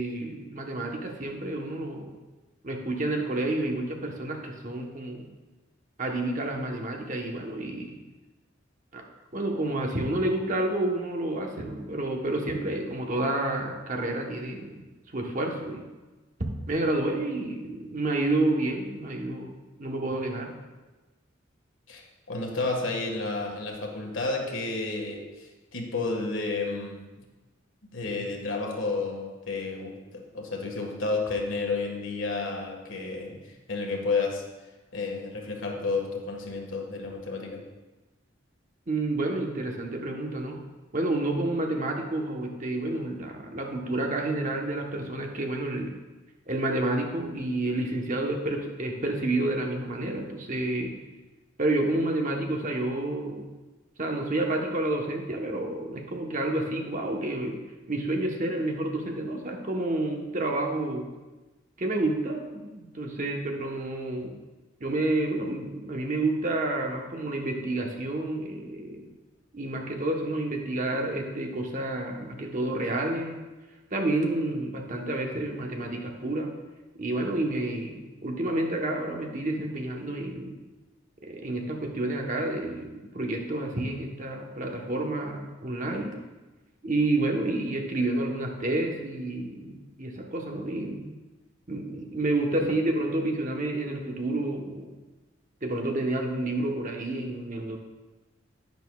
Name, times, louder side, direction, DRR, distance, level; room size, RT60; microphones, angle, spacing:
voice 1, 0.0-2.1 2.6-5.3 6.0-8.0 8.9-9.0 9.3-14.8 15.1-15.9 16.7-19.5 19.8-20.5 38.9-40.6 40.9-45.9 46.5-50.9 51.6-53.5 54.0-57.6 57.9-61.1 61.8-64.3 64.8-69.1 69.5-73.4 73.9-76.5 77.0-80.6 81.2-86.2 86.8-91.1 91.7-94.9 95.6-97.8, right 2 dB, 40° right, 2 dB, 1.0 m, -29 dB
voice 2, 22.3-27.1 27.9-34.5 34.9-37.6, left 3 dB, 85° left, 1 dB, 1.6 m, -31 dB
10.5 x 9.2 x 2.3 m, 1.2 s
head